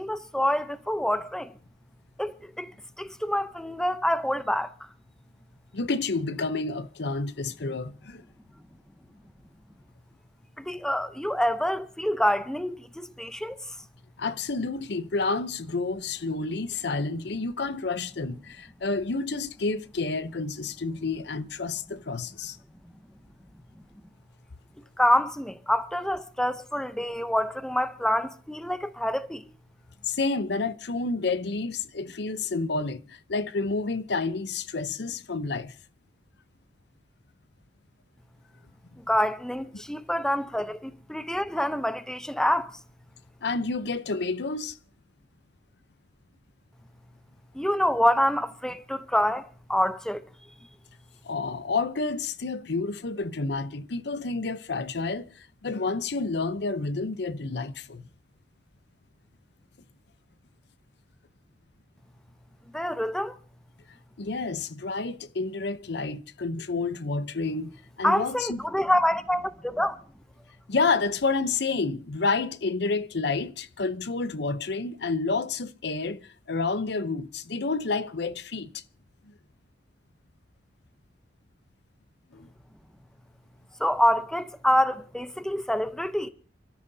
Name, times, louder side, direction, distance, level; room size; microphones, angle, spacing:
voice 1, 0.0-1.5 2.2-2.7 3.0-4.7 10.6-13.6 25.0-29.4 39.0-42.8 47.5-50.2 62.7-63.3 68.0-70.0 83.8-86.3, equal, 5° left, 0.7 m, -26 dB
voice 2, 5.7-8.2 14.2-22.6 30.0-35.7 39.7-39.8 43.4-44.8 51.2-58.0 64.2-68.6 70.7-78.8 79.2-79.3 82.3-82.5, left 3 dB, 70° left, 0.7 m, -29 dB
29.5 x 13.5 x 2.7 m
head